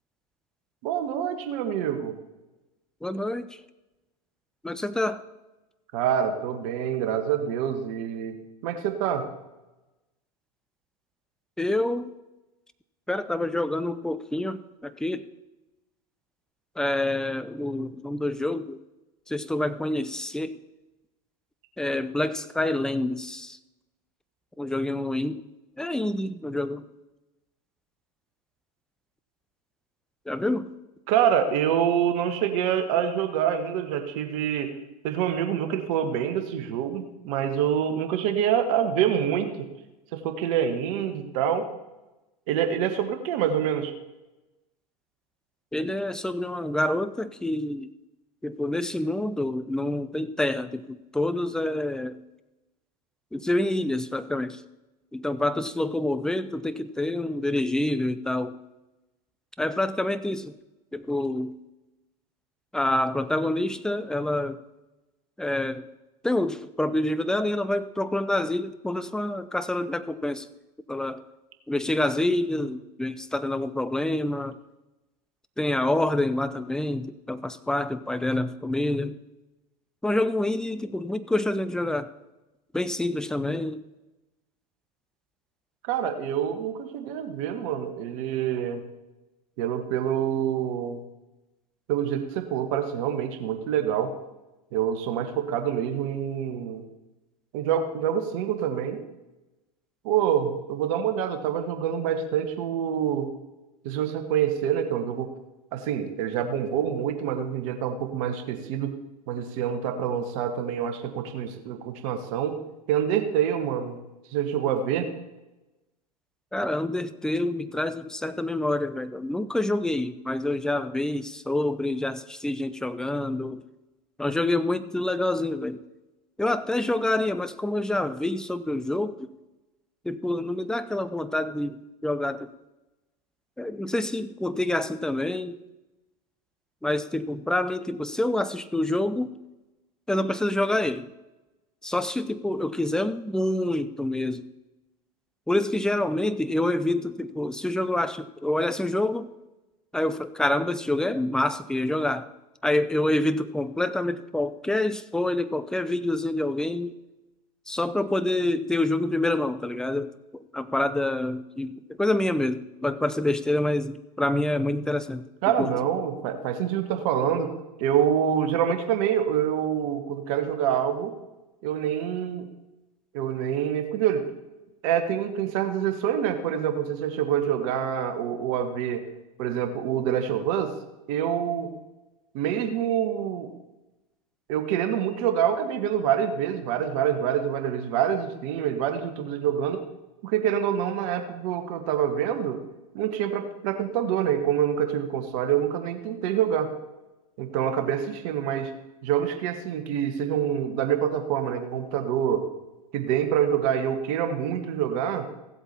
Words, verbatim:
Boa noite, meu amigo. Boa noite. Como é que você tá? Cara, tô bem, graças a Deus. E como é que você tá? Eu, cara, tava jogando um pouquinho aqui, é, o nome do jogo, não sei se tu vai conhecer, é Black Skylands, um joguinho indie, é indie, um jogo, já viu? Cara, eu não cheguei a a jogar ainda. Já tive. Teve um amigo meu que ele falou bem desse jogo, mas eu nunca cheguei a, a ver muito. Você falou que ele é indie e tal. Ele é, ele é sobre o quê, mais ou menos? Ele é sobre uma garota que, tipo, nesse mundo não tem terra, tipo, todos é, eles vivem em ilhas, praticamente. Então, para tu se locomover, tu tem que ter um dirigível e tal. É praticamente isso. Tipo, a protagonista, ela é, tem o próprio nível dela e ela vai procurando as ilhas como se fosse uma caçadora de recompensa. Tipo, ela investiga as ilhas, vê se está tendo algum problema. Tem a Ordem lá também, tipo, ela faz parte, o pai dela, a família. É um jogo indie, tipo, muito gostosinho de jogar. Bem simples também. Cara, eu nunca cheguei a ver, mano. Ele. Pelo, pelo, pelo jeito que você falou, parece realmente muito legal. Eu sou mais focado mesmo em, em jogo, jogo single também. Pô, eu vou dar uma olhada. Eu tava jogando bastante o. Não sei se você conhecer, né? Que é um jogo. Assim, ele já bombou muito, mas hoje em dia tá um pouco mais esquecido. Mas esse ano tá pra lançar também, eu acho que é continui- continuação. Tem Undertale, mano. Você já chegou a ver? Cara, Undertale me traz uma certa memória, velho. Eu nunca joguei, mas eu já vi sobre, já assisti gente jogando. É um jogo muito legalzinho, velho. Eu até jogaria, mas como eu já vi sobre o jogo, tipo, não me dá aquela vontade de jogar. Tipo, é, não sei se contigo é assim também, mas, tipo, pra mim, tipo, se eu assisto o jogo, eu não preciso jogar ele. Só se, tipo, eu quiser muito mesmo. Por isso que geralmente eu evito, tipo, se o jogo eu acho, eu olho assim o jogo, aí eu falo, caramba, esse jogo é massa, eu queria jogar. Aí eu evito completamente qualquer spoiler, qualquer videozinho de alguém, só pra eu poder ter o jogo em primeira mão, tá ligado? A parada que é coisa minha mesmo. Pode parecer besteira, mas pra mim é muito interessante. Eu Cara, curto. não, fa- faz sentido o que tá falando. Eu geralmente também, eu, eu, quando quero jogar algo, eu nem, eu nem, nem fico de olho. É, tem, tem certas exceções, né? Por exemplo, não sei se você chegou a jogar ou, ou a ver, por exemplo, o The Last of Us. Eu, mesmo eu querendo muito jogar, eu acabei vendo várias vezes, várias, várias, várias, várias vezes, vários streamers, vários YouTubers jogando, porque querendo ou não, na época que eu que eu tava vendo, não tinha para computador, né? E como eu nunca tive console, eu nunca nem tentei jogar. Então eu acabei assistindo, mas jogos que assim, que sejam da minha plataforma, né? Que computador, que deem para jogar e eu queira muito jogar.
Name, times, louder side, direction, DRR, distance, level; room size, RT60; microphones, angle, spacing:
voice 1, 0.8-2.1 5.9-8.3 8.6-9.3 31.1-34.7 35.0-39.7 40.1-41.7 42.5-43.9 85.8-88.8 89.6-91.0 91.9-94.1 94.7-96.8 97.5-99.0 100.0-103.3 103.8-105.3 105.7-108.9 109.3-112.6 112.9-114.0 114.3-115.1 165.4-167.5 167.8-171.1 171.6-172.4 173.1-174.3 174.8-179.1 179.4-180.7 181.1-181.7 182.3-183.5 184.5-189.8 190.2-192.6 192.9-196.7 197.4-198.7 199.0-202.5 202.9-205.3, right 9 dB, 55° right, 7 dB, 1.6 m, -26 dB
voice 2, 3.0-3.5 4.6-5.2 11.6-12.1 13.1-15.3 16.8-18.8 19.3-20.6 21.8-23.6 24.6-25.5 25.8-26.9 30.3-30.7 45.7-47.9 48.4-52.2 53.3-54.6 55.1-58.6 59.6-60.5 60.9-61.6 62.7-64.6 65.4-65.9 66.2-70.5 70.9-71.2 71.7-74.6 75.6-79.2 80.0-82.1 82.7-83.8 116.5-123.6 124.2-125.9 126.4-129.3 130.0-132.5 133.6-135.6 136.8-139.3 140.1-141.1 141.8-144.5 145.5-149.3 149.9-152.3 152.6-157.0 157.7-165.3 165.6-165.7, left 1 dB, 5° left, 13 dB, 0.6 m, -27 dB
16.0 x 7.8 x 4.3 m, 1.0 s
hypercardioid pair, 90°, 21 cm